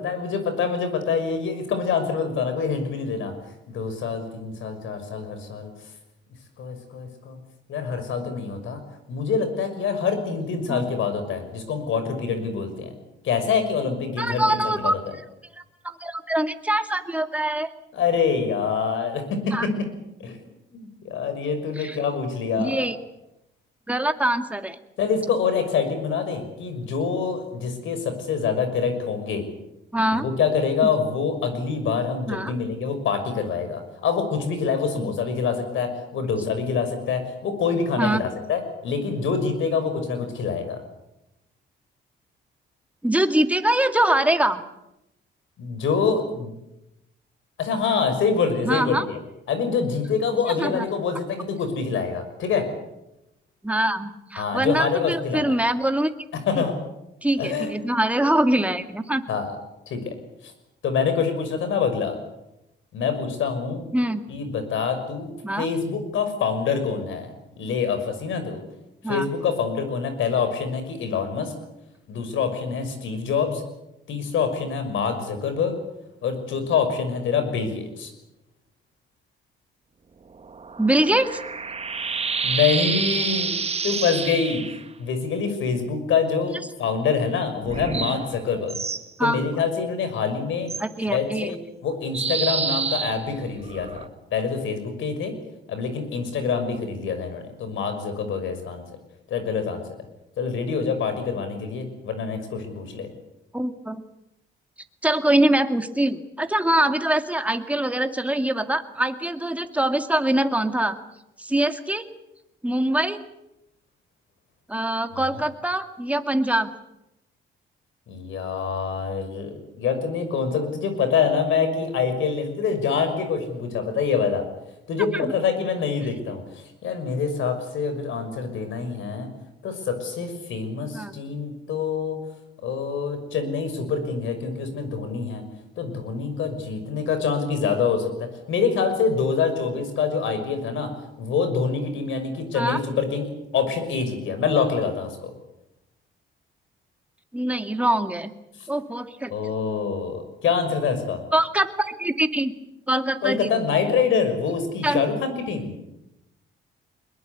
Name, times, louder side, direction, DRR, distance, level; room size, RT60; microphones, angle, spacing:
voice 1, 0.0-3.3 3.7-5.7 6.6-7.4 7.7-8.8 9.1-12.9 13.2-15.0 17.9-19.9 20.2-20.4 20.7-22.8 25.0-29.4 30.1-40.8 45.6-46.5 47.6-49.2 49.5-52.7 54.4-55.5 56.5-56.8 57.4-57.9 59.3-59.6 59.9-60.1 60.8-62.2 62.9-63.8 64.3-65.3 65.6-68.6 69.1-71.5 72.1-73.6 74.1-75.7 76.2-78.1 82.4-83.6 83.8-88.8 89.2-90.7 91.1-95.3 95.7-98.9 99.3-99.8 100.4-103.1 115.1-115.4 118.1-124.4 124.9-129.3 129.6-132.2 132.6-135.4 135.8-140.9 141.2-145.3 148.6-148.7 149.3-151.2 153.2-155.8, left 6 dB, 75° left, 9 dB, 6.1 m, -25 dB
voice 2, 14.2-15.0 15.8-17.7 19.5-19.7 21.8-22.0 22.6-23.0 23.9-24.8 29.9-30.3 32.3-32.5 38.0-38.2 43.0-44.6 48.6-49.1 50.6-50.9 53.6-56.1 56.6-56.7 57.2-59.2 63.9-64.2 65.4-65.7 69.0-69.3 80.8-81.4 89.2-89.4 90.8-91.5 103.5-104.0 105.0-111.0 111.4-112.0 112.6-113.2 114.7-116.7 125.1-125.3 130.9-131.1 142.5-142.8 147.3-148.3 148.7-149.3 151.3-152.5 152.9-153.5 154.8-155.0, right 1 dB, 5° right, 7 dB, 2.3 m, -23 dB
sound 1, 80.3-84.8 87.6-89.1 90.7-90.8 92.1-94.1, right 5 dB, 30° right, 1.4 m, -28 dB
23.5 x 21.5 x 8.3 m, 0.88 s
cardioid pair, 90°, 20 cm